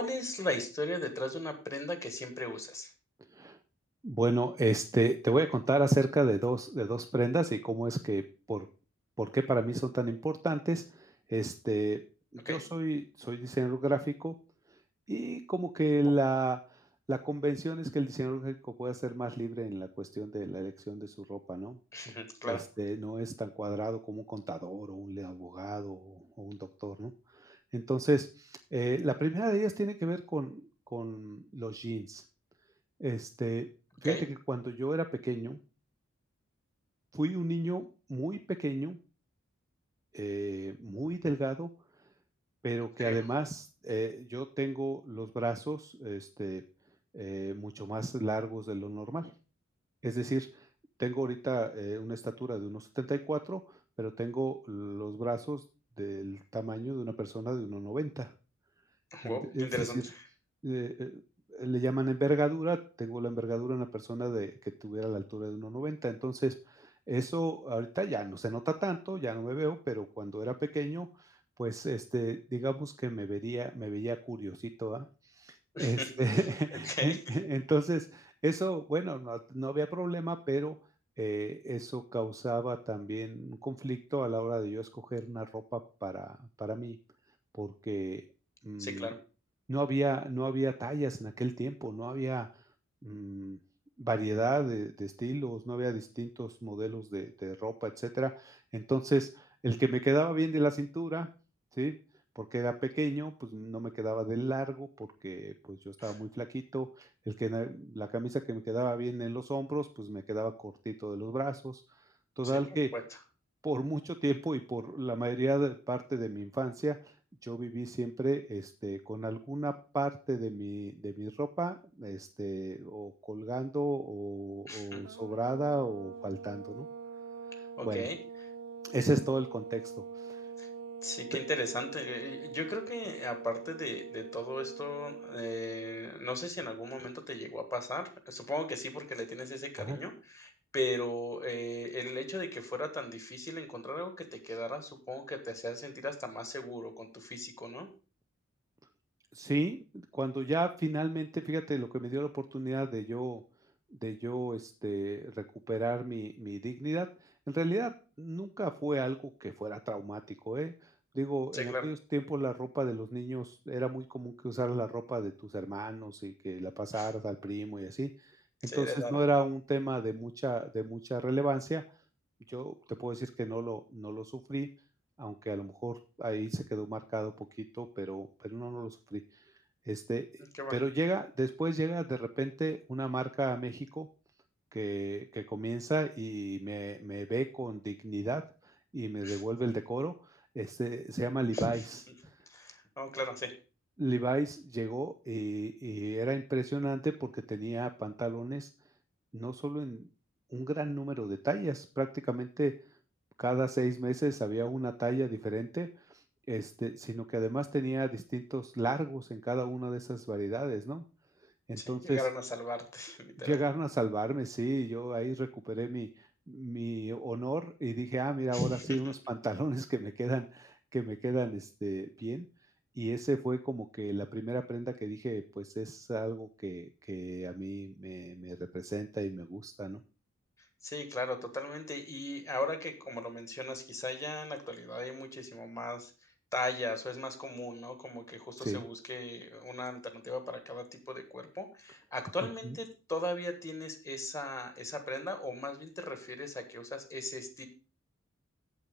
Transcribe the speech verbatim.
¿Cuál es la historia detrás de una prenda que siempre usas? Bueno, este, te voy a contar acerca de dos de dos prendas y cómo es que por por qué para mí son tan importantes. Este, yo Okey. soy soy diseñador gráfico y como que la la convención es que el diseñador gráfico pueda ser más libre en la cuestión de la elección de su ropa, ¿no? Claro. Este, no es tan cuadrado como un contador, o un le abogado, o o un doctor, ¿no? Entonces, eh, la primera de ellas tiene que ver con con los jeans. Este, fíjate Okey. que cuando yo era pequeño fui un niño muy pequeño eh, muy delgado, pero que Okey. además, eh, yo tengo los brazos, este, eh, mucho más largos de lo normal. Es decir, tengo ahorita, eh, una estatura de uno setenta y cuatro, pero tengo los brazos del tamaño de una persona de uno noventa. Ent Guau, qué es interesante. decir, eh eh, le llaman envergadura, tengo la envergadura de una persona de que tuviera la altura de uno noventa. Entonces, eso ahorita ya no se nota tanto, ya no me veo, pero cuando era pequeño, pues, este, digamos que me vería me veía curiosito, ¿ah? Este, Okey. e entonces, eso, bueno, no no había problema, pero, eh, eso causaba también un conflicto a la hora de yo escoger una ropa para para mí, porque, Sí, mm, claro. no había no había tallas en aquel tiempo, no había, mm, variedad de de estilos, no había distintos modelos de de ropa, etcétera. Entonces, el que me quedaba bien de la cintura, ¿sí? Porque era pequeño, pues, no me quedaba del largo, porque, pues, yo estaba muy flaquito. El que na la camisa que me quedaba bien en los hombros, pues, me quedaba cortito de los brazos. Sí, Total por que, supuesto. por mucho tiempo y por la mayoría de parte de mi infancia, yo viví siempre, este, con alguna parte de mi de mi ropa, este, o colgando, o o sobrada, o faltando, ¿no? Bueno, Okey. ese es todo el contexto. Sí, qué Pe interesante. Eh eh, yo creo que aparte de de todo esto, eh, no sé si en algún momento te llegó a pasar, supongo que sí, porque le tienes ese Ajá. cariño, pero, eh, el hecho de que fuera tan difícil encontrar algo que te quedara, supongo que te hacía sentir hasta más seguro con tu físico, ¿no? Sí, cuando ya finalmente, fíjate lo que me dio la oportunidad de yo de yo, este, recuperar mi mi dignidad. En realidad, nunca fue algo que fuera traumático, ¿eh? Digo, Sí, en claro. aquellos tiempos la ropa de los niños era muy común que usaras la ropa de tus hermanos y que la pasaras al primo y así. Sí, de Entonces, no lado. era un tema de mucha de mucha relevancia. Yo te puedo decir que no lo no lo sufrí, aunque a lo mejor ahí se quedó marcado poquito, pero pero no, no lo sufrí. Mm, Este, qué bueno. pero llega después llega de repente una marca a México que que comienza y me me ve con dignidad y me devuelve el decoro, este, se llama Levi's. Oh, claro, sí. Levi's llegó y y era impresionante porque tenía pantalones, no solo en un gran número de tallas, prácticamente cada seis meses había una talla diferente, este, sino que además tenía distintos largos en cada una de esas variedades, ¿no? Sí, llegaron Entonces a salvarte, literal. llegaron a salvarme, sí, yo ahí recuperé mi mi honor y dije: "Ah, mira, ahora sí, unos pantalones que me quedan que me quedan, este, bien". Y ese fue como que la primera prenda que dije: "Pues es algo que que a mí me me representa y me gusta", ¿no? Sí, claro, totalmente. Y ahora que, como lo mencionas, quizá ya en la actualidad hay muchísimo más tallas, o es más común, ¿no? Como que justo se Sí. busque una alternativa para cada tipo de cuerpo. Ujú. ¿Actualmente todavía tienes esa esa prenda, o más bien te refieres a que usas ese esti?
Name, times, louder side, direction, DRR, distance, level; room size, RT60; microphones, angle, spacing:
voice 1, 0.0-2.9 12.4-12.6 21.9-22.6 34.0-34.2 43.0-43.2 59.1-60.3 75.7-76.1 76.8-77.2 88.8-89.2 106.0-106.2 112.5-112.6 112.9-113.2 124.7-125.0 127.8-128.5 130.6-130.7 131.0-147.9 161.5-161.9 166.9-167.1 168.6-169.2 180.5-180.8 189.2-189.4 191.5-191.9 192.5-193.5 211.8-213.6 218.5-219.1 230.8-236.1 236.5-247.6, left 1 dB, 15° left, 8 dB, 1.5 m, -37 dB
voice 2, 4.0-8.2 8.5-8.7 9.2-12.0 12.3-14.3 14.7-14.8 15.1-21.8 22.1-22.2 22.5-32.2 33.0-33.7 34.0-34.2 34.5-35.6 37.1-39.0 40.1-41.7 42.6-46.6 47.1-49.3 50.0-50.7 51.0-55.6 56.0-58.3 59.2-60.0 60.6-61.2 61.5-80.8 81.2-87.0 87.6-88.2 88.6-89.1 89.7-92.6 93.0-93.6 94.0-101.3 101.7-102.0 102.4-112.1 112.4-112.9 113.6-117.1 117.4-126.9 127.5-128.1 128.8-130.5 131.3-131.4 139.8-140.0 149.3-153.4 154.0-171.8 172.5-174.7 175.2-179.5 179.8-184.1 184.7-191.8 192.2-192.4 194.0-198.7 199.3-200.1 200.5-202.7 203.4-211.0 211.7-212.3 213.4-222.5 223.0-230.0 238.6-238.8 242.6-242.7, right 2 dB, 15° right, 7 dB, 0.4 m, -33 dB
sound 1, 125.0-136.1, right 6 dB, 70° right, 0.4 m, -44 dB
8.3 x 7.5 x 5.2 m, 0.34 s
head